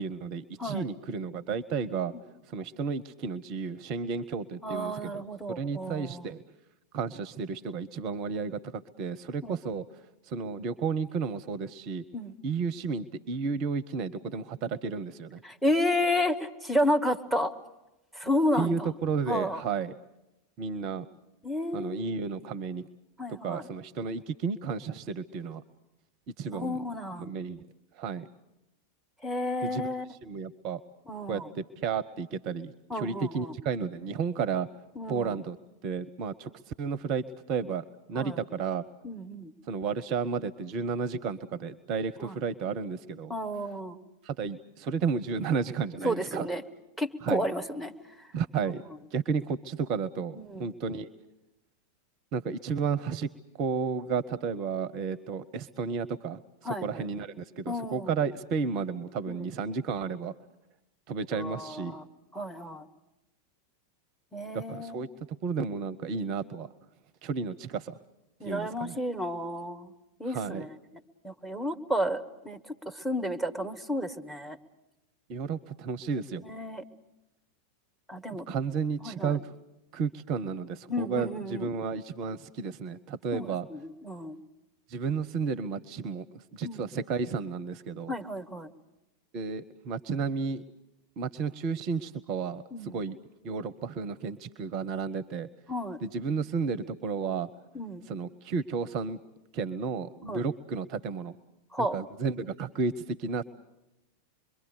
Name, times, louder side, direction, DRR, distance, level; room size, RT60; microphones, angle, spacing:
voice 1, 0.0-2.1 2.5-4.9 5.5-6.4 6.9-9.8 10.3-12.0 12.4-15.4 18.6-19.9 20.6-21.0 21.7-22.9 23.3-25.6 26.4-26.8 27.2-27.6 28.0-28.3 29.6-29.9 30.2-30.8 31.3-34.7 35.1-35.6 35.8-36.5 36.8-38.8 39.7-43.3 44.2-46.5 47.2-47.4 48.3-48.8 49.1-51.1 52.3-53.3 53.6-60.3 61.1-62.0 64.5-65.1 65.4-66.7 67.2-67.9 68.5-68.9 70.3-70.7 75.3-76.4 78.5-79.4 79.9-83.7 84.9-86.2 86.5-88.1 89.3-90.6 91.2-93.2 93.4-95.5 96.0-97.5 98.1-99.2 99.5-101.3 101.8-103.4, right 5 dB, 40° right, 16 dB, 0.7 m, -32 dB
voice 2, 4.6-6.3 9.4-9.6 12.1-12.4 15.4-17.5 18.1-18.9 19.3-19.6 21.4-22.1 23.2-23.7 26.5-27.3 29.2-30.1 31.1-31.5 32.9-33.5 34.9-35.4 38.1-38.4 39.0-39.5 42.2-42.4 43.3-44.0 46.0-46.6 47.0-47.9 50.3-50.7 56.6-57.1 57.7-58.1 59.3-59.5 61.3-62.1 62.3-62.9 64.3-65.0 68.4-69.9 70.2-74.6 76.4-76.8 78.1-78.5 79.0-79.4 80.9-81.7 83.3-84.4 86.6-86.9 88.1-88.7 92.7-93.0 95.7-96.0 97.7-98.0 100.3-100.4 101.7-102.0, left 1 dB, ahead, 8 dB, 1.4 m, -32 dB
26.0 x 23.0 x 6.6 m, 0.95 s
figure-of-eight pair, 90°, 0 cm